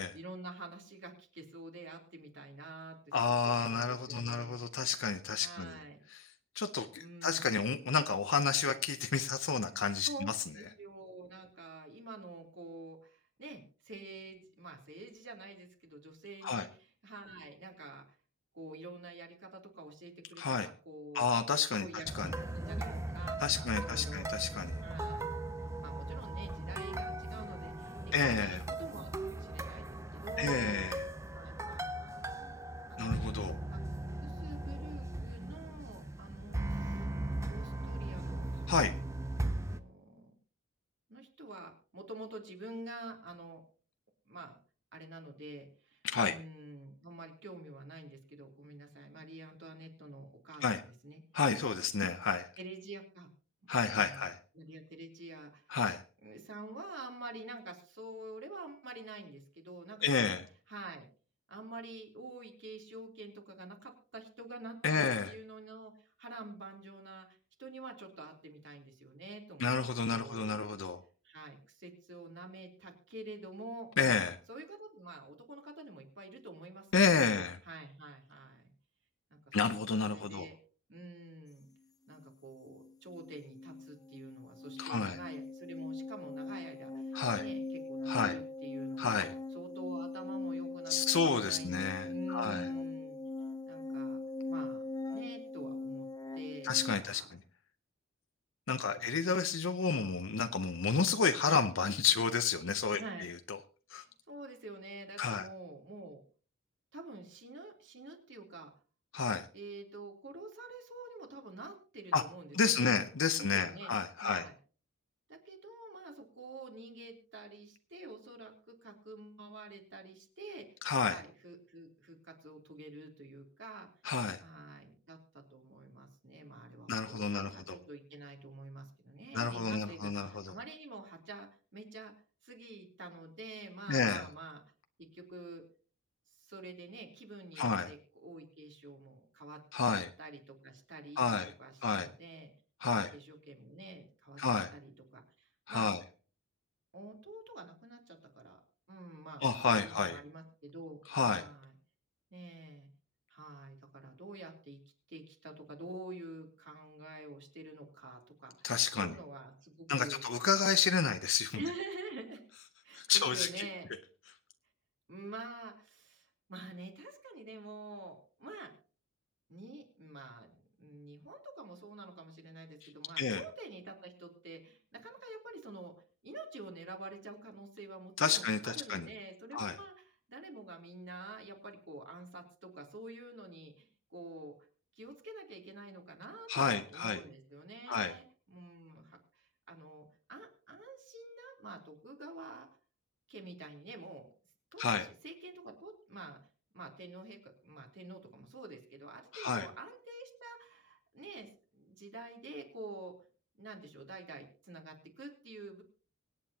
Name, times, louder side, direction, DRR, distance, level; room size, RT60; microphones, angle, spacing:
voice 1, 0.0-3.1 3.4-4.6 5.4-6.0 7.0-7.5 9.7-18.0 18.5-24.3 24.8-25.3 25.8-30.9 31.3-32.3 32.9-33.2 33.7-33.8 34.2-37.1 37.5-38.5 39.4-40.3 41.1-43.6 44.2-44.6 44.9-51.2 52.6-53.3 53.6-54.3 54.5-55.6 56.2-60.4 60.7-61.1 61.5-70.7 71.2-74.1 74.5-76.9 77.1-78.7 79.3-80.5 80.9-81.7 82.1-89.2 89.5-93.2 93.7-94.2 94.5-94.8 95.1-96.1 96.3-97.2 99.0-99.2 103.0-103.3 104.0-106.2 106.9-108.7 109.5-113.0 113.4-113.9 114.2-114.5 115.3-120.7 121.1-123.9 124.4-132.1 132.4-134.6 135.0-135.6 136.4-139.6 139.9-142.5 142.9-145.9 146.9-148.6 148.9-151.7 152.3-152.9 153.3-154.8 155.1-158.7 159.0-160.2 161.5-162.4 162.8-163.9 165.1-168.7 169.5-175.9 176.2-184.5 184.9-192.7 193.3-194.3 194.7-196.4 196.7-203.1 203.6-205.8, right 2 dB, 60° right, 2 dB, 3.2 m, -48 dB
voice 2, 3.1-5.8 6.1-6.2 6.6-10.3 16.4-16.7 20.4-20.7 21.1-21.9 22.1-22.3 23.4-24.8 28.1-28.6 30.4-31.0 33.0-33.6 38.7-38.9 46.0-46.4 50.6-50.8 51.3-52.5 53.7-54.4 55.7-56.0 60.0-60.4 64.8-65.3 69.6-71.0 74.0-74.4 76.9-77.6 79.5-80.5 84.8-85.2 87.1-87.4 88.1-88.4 89.0-89.3 90.9-92.7 96.6-97.2 98.7-103.0 103.9-104.0 105.2-105.5 109.1-109.5 112.1-112.2 112.5-114.5 120.8-121.2 124.0-124.4 126.9-127.8 129.3-130.5 133.9-134.3 137.6-137.9 139.7-140.1 141.2-141.5 141.8-142.1 142.8-143.1 144.4-144.7 145.7-146.0 149.4-150.2 151.1-151.4 158.6-159.2 159.9-161.6 162.9-163.6 173.2-173.4 178.2-179.1 179.5-179.8 186.5-187.2 187.9-188.1 194.8-195.1 199.3-199.7, left 5 dB, 65° left, 8 dB, 0.7 m, -31 dB
Pre-Natal Piano Pizzicato, 22.0-39.8, right 1 dB, 15° right, 0.7 m, -38 dB
Singing Bowl singing, 82.2-82.3 82.6-97.0, left 3 dB, 20° left, 0.7 m, -41 dB
25.0 x 9.0 x 2.8 m, 0.38 s
head